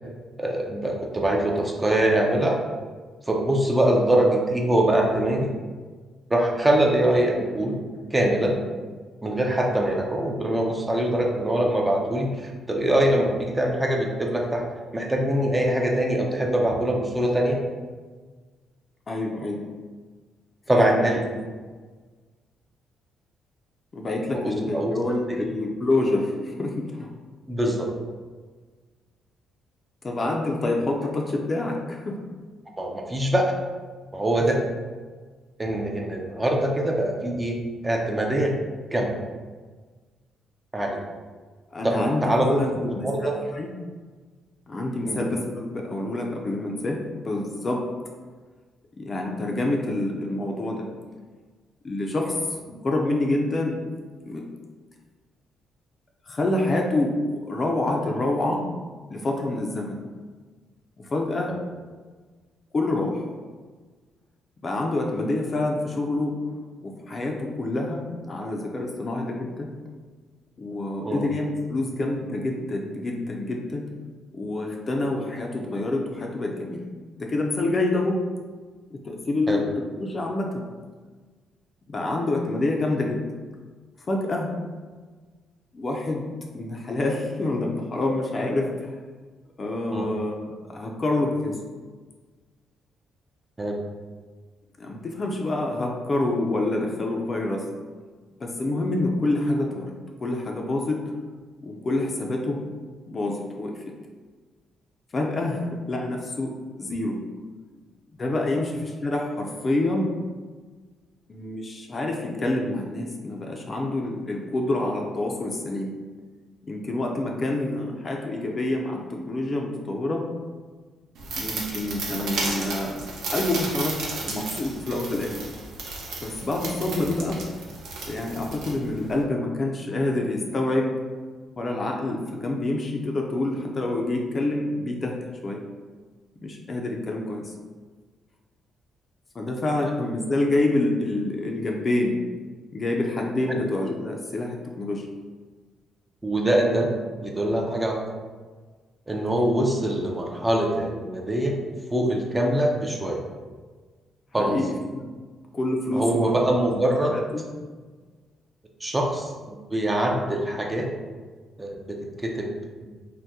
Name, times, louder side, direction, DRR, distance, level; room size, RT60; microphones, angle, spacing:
voice 1, 0.4-2.6 3.3-5.5 6.3-7.8 8.1-8.6 9.2-14.6 14.9-17.6 20.7-21.2 24.3-24.9 25.3-25.5 27.5-27.9 32.8-33.5 34.1-34.6 35.6-37.6 37.8-38.5 38.9-39.2 40.7-41.0 41.8-43.4 45.0-45.2 52.2-52.3 61.5-61.6 71.0-71.3 79.5-79.6 89.9-90.1 93.6-93.8 143.5-143.6 146.2-146.9 147.2-148.0 149.1-151.6 151.9-153.2 154.3-154.6 155.9-157.2 158.8-160.9 161.6-162.5, right 1 dB, 15° right, 0 dB, 0.5 m, -23 dB
voice 2, 19.1-19.6 20.7-21.0 21.4-21.5 23.9-27.1 30.0-32.2 41.7-42.7 42.9-43.7 44.7-47.8 49.0-50.9 51.8-52.4 52.7-53.8 54.2-54.5 56.3-58.7 59.1-60.0 61.0-61.6 62.7-63.2 64.6-66.4 66.8-69.8 70.6-73.9 74.3-76.8 77.2-78.1 78.9-79.7 80.0-80.6 81.9-83.2 84.1-84.6 85.7-86.2 86.5-89.0 89.6-91.6 94.8-97.7 98.4-99.9 100.2-101.1 101.6-102.6 103.1-103.7 105.1-107.2 108.1-110.1 111.3-115.9 116.7-120.3 121.3-123.0 123.3-125.4 126.2-127.4 128.1-131.0 131.6-135.1 135.4-135.6 136.4-137.5 139.3-142.2 142.7-145.1 149.4-149.5 154.4-155.1 155.5-156.3 157.1-157.4, left 2 dB, 35° left, 0 dB, 0.5 m, -27 dB
sound 1, 121.1-129.2, right 3 dB, 80° right, 0.6 m, -33 dB
2.7 x 2.2 x 3.5 m, 1.4 s
cardioid pair, 90°, 0 cm